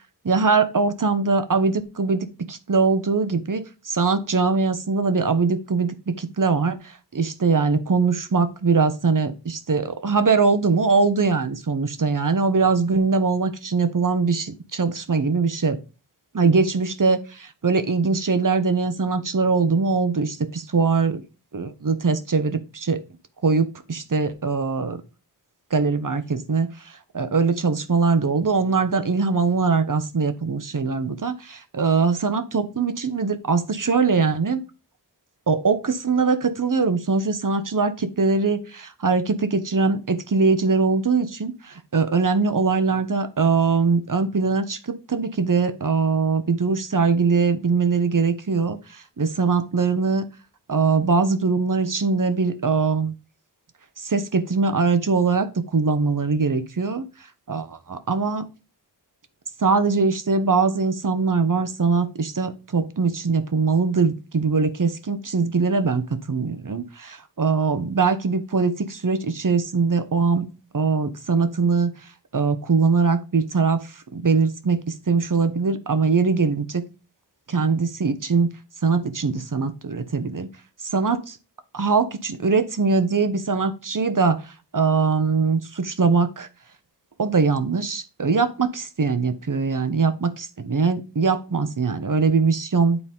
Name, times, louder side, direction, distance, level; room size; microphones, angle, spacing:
voice 1, 0.2-15.8 16.3-21.2 21.5-23.0 23.4-25.0 25.7-34.6 35.5-50.2 50.7-53.1 54.0-57.0 57.5-58.5 59.6-70.5 70.7-71.9 72.3-76.8 77.5-78.5 78.8-80.5 80.8-81.4 81.7-86.5 87.2-93.0, right 4 dB, 50° right, 1.0 m, -22 dB
9.6 x 4.1 x 3.6 m
wide cardioid pair, 60°, 42 cm